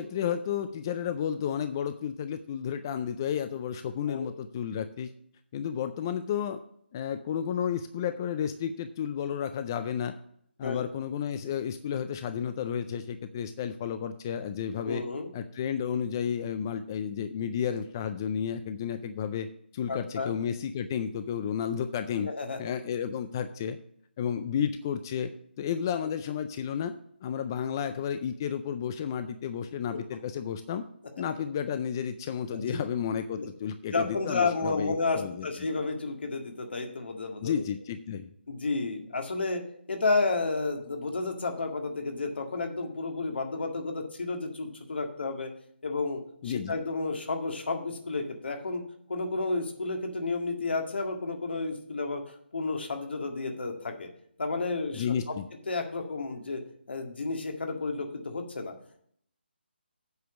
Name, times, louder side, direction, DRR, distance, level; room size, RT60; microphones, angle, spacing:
voice 1, 0.0-5.1 5.5-6.6 6.9-10.1 10.6-15.0 15.3-19.5 19.7-22.3 22.6-23.8 24.2-25.3 25.6-26.9 27.2-30.8 31.2-35.7 37.4-38.3 46.4-46.7 54.9-55.5, left 8 dB, 20° left, 10 dB, 0.3 m, -32 dB
voice 2, 14.8-15.3 19.9-20.3 22.4-22.6 29.9-30.0 32.5-32.8 33.4-33.5 33.9-37.6 38.5-39.6 39.9-45.5 45.8-48.8 49.1-52.2 52.5-54.1 54.4-55.3 55.7-56.6 56.9-58.7, left 3 dB, 70° left, 3 dB, 1.9 m, -31 dB
7.9 x 5.1 x 7.0 m, 0.65 s
figure-of-eight pair, 165°, 6 cm